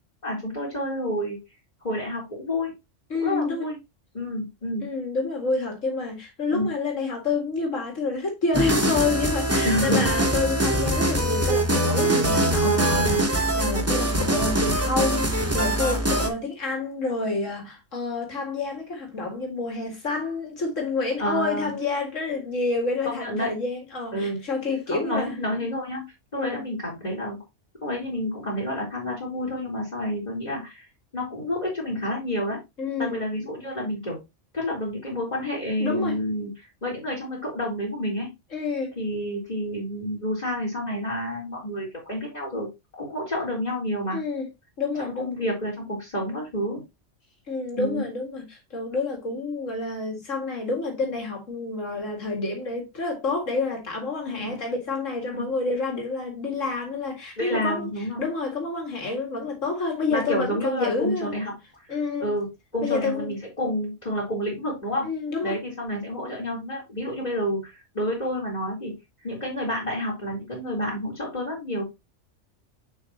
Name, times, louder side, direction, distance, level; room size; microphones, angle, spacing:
voice 1, 0.2-1.4 1.8-2.7 3.1-3.8 4.1-4.8 6.5-6.7 9.6-10.1 12.6-13.2 13.6-13.8 21.2-21.7 23.0-23.5 24.1-24.4 24.9-26.0 26.3-27.4 27.8-30.8 31.1-32.6 33.0-34.2 34.5-36.5 36.8-38.3 39.0-42.7 43.0-44.2 45.0-46.8 47.7-48.1 54.3-54.5 55.3-55.5 57.4-58.2 60.1-61.5 62.2-62.5 62.7-65.1 65.4-68.9 69.2-71.8, equal, 35° left, 3.1 m, -29 dB
voice 2, 3.1-3.6 4.8-25.4 26.4-26.6 32.8-33.2 35.8-36.2 38.5-39.0 44.1-44.5 44.8-45.3 47.5-57.9 58.2-61.3 61.9-62.3 62.8-63.3 65.0-65.6, left 3 dB, 90° left, 2.6 m, -28 dB
sound 1, 8.5-16.3, right 1 dB, 15° right, 0.9 m, -23 dB
6.5 x 5.7 x 2.9 m
omnidirectional pair, 1.3 m